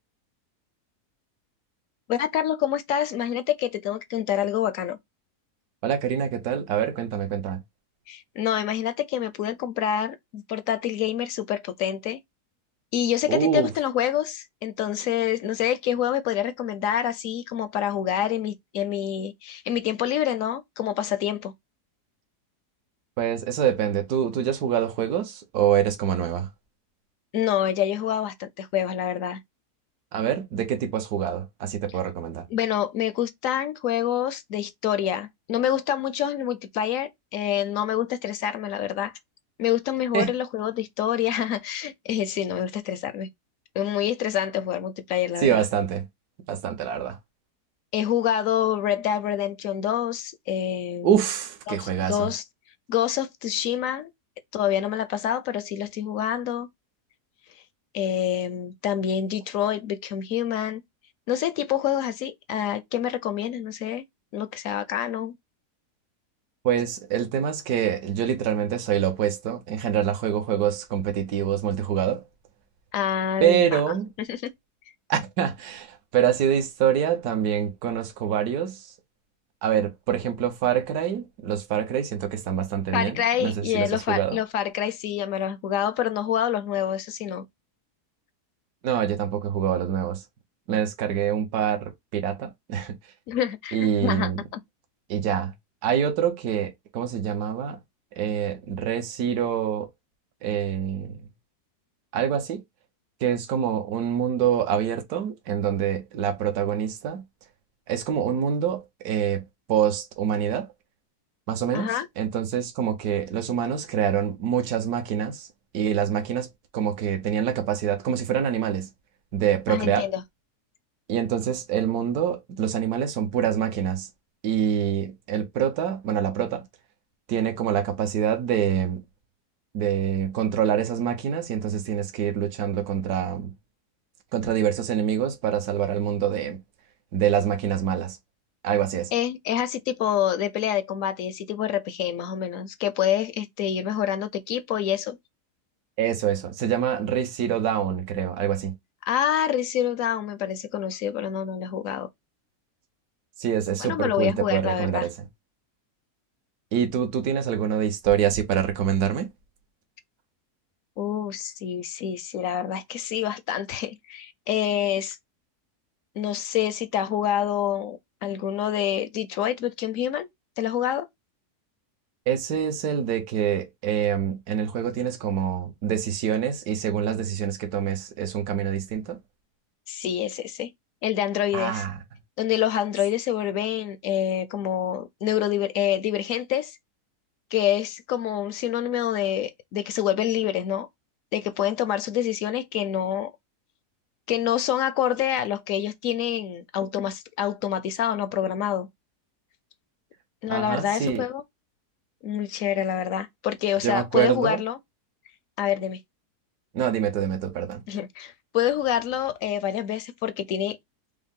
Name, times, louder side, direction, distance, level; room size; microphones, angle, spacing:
voice 1, 2.1-5.0 8.1-12.2 12.9-21.5 27.3-29.4 32.5-39.1 39.6-43.3 43.8-45.6 47.9-51.1 51.7-52.4 52.9-54.1 54.5-56.7 57.9-60.8 61.3-64.0 64.3-65.4 72.9-73.8 74.3-74.4 82.9-87.4 93.3-94.3 111.7-112.1 119.7-120.2 139.1-145.2 149.1-152.1 153.8-155.1 161.0-165.2 166.2-170.3 170.6-171.1 179.9-180.7 181.0-181.9 182.4-186.8 187.5-190.9 191.3-193.3 194.3-198.9 200.4-201.4 202.2-204.8 205.6-206.0 207.9-210.8, left 10 dB, 70° left, 0.8 m, -26 dB
voice 2, 5.8-7.6 13.3-13.7 23.2-26.5 30.1-32.4 40.1-40.3 45.4-46.0 46.5-47.2 51.0-52.3 66.6-72.2 73.4-74.1 75.1-78.9 79.6-84.4 88.8-90.2 90.7-93.0 93.7-94.4 95.1-95.5 95.8-97.8 98.2-99.9 100.4-101.2 102.1-102.6 103.2-107.2 107.9-110.7 111.5-115.5 115.7-116.5 116.7-118.9 119.3-120.1 121.1-124.1 124.4-126.6 127.3-129.0 129.7-133.5 134.3-136.6 137.1-138.2 138.6-139.1 146.0-148.7 153.4-155.1 156.7-159.3 172.3-179.2 181.5-181.9 200.5-201.2 203.8-204.6 206.7-207.8, right 9 dB, 75° right, 1.4 m, -25 dB
5.3 x 2.1 x 3.5 m
omnidirectional pair, 1.7 m